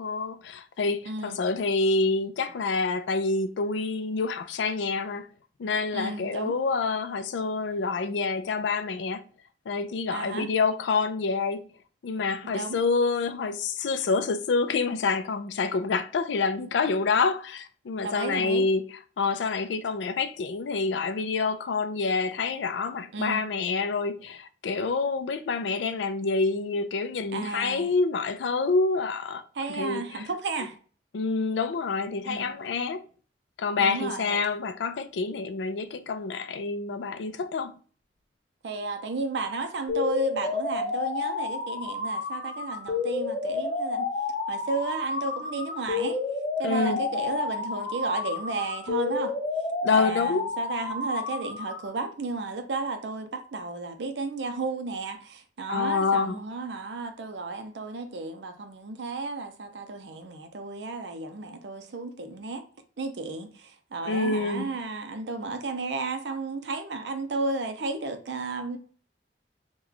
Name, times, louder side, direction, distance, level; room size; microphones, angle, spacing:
voice 1, 0.0-5.3 5.6-9.2 9.7-11.7 12.0-18.8 19.2-29.4 29.8-30.2 31.1-33.0 33.6-37.7 46.6-47.0 49.8-50.4 55.7-56.4 64.0-64.7, left 4 dB, 90° left, 0.4 m, -27 dB
voice 2, 1.1-1.4 5.9-6.5 10.1-10.5 12.4-12.8 18.0-18.6 23.1-23.4 27.3-27.9 29.5-30.8 32.2-32.5 33.8-34.4 38.6-44.1 44.5-46.2 46.6-49.3 49.9-62.7 63.0-68.8, right 3 dB, 75° right, 0.6 m, -33 dB
sound 1, 39.9-51.9, left 3 dB, 35° left, 0.7 m, -30 dB
3.1 x 2.2 x 3.7 m
head